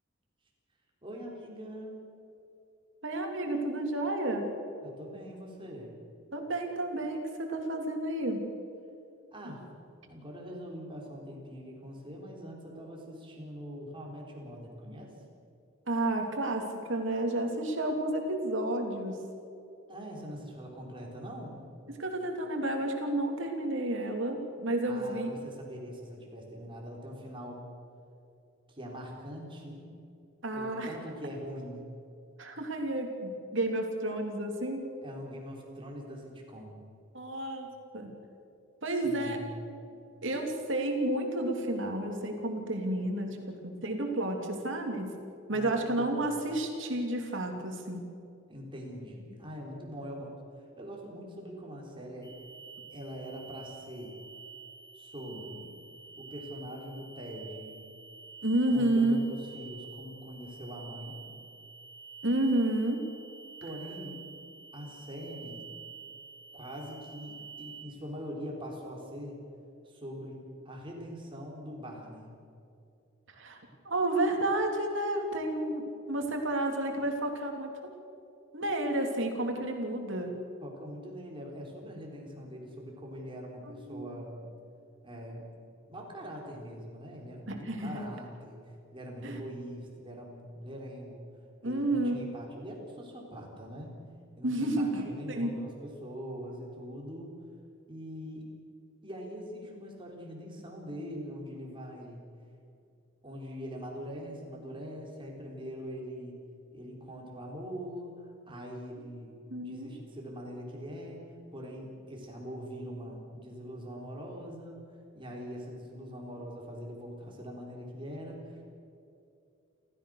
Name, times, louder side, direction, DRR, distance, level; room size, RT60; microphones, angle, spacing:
voice 1, 1.0-2.0 4.8-5.9 9.3-9.6 10.0-15.1 19.9-21.6 24.8-27.7 28.7-29.9 30.5-31.9 35.0-36.8 38.9-39.7 45.5-46.4 48.5-50.4 50.8-52.3 52.9-54.2 55.0-55.7 56.2-57.8 58.7-61.2 63.6-64.2 64.7-65.7 66.5-69.4 69.8-70.4 70.6-72.3 80.6-84.4 85.0-85.5 85.9-88.6 88.9-91.2 91.6-94.0 94.4-97.4 97.9-98.5 99.0-102.2 103.2-106.4 106.7-109.3 109.6-114.8 115.1-118.6, equal, 25° right, -1 dB, 4.4 m, -43 dB
voice 2, 3.0-4.5 6.3-8.5 9.4-9.5 15.9-19.3 21.9-25.3 30.4-30.9 32.4-34.9 37.1-37.7 37.9-38.2 38.8-39.4 40.2-45.2 45.5-48.0 58.4-59.2 62.2-63.0 73.3-75.8 76.1-77.9 78.5-80.4 83.7-84.2 87.5-88.0 89.2-89.4 91.6-92.2 94.4-95.5 109.5-109.9, right 1 dB, 65° right, 3 dB, 3.1 m, -31 dB
sound 1, 52.2-67.8, right 6 dB, 10° left, 3.3 m, -49 dB
29.5 x 14.5 x 6.6 m, 2.6 s
head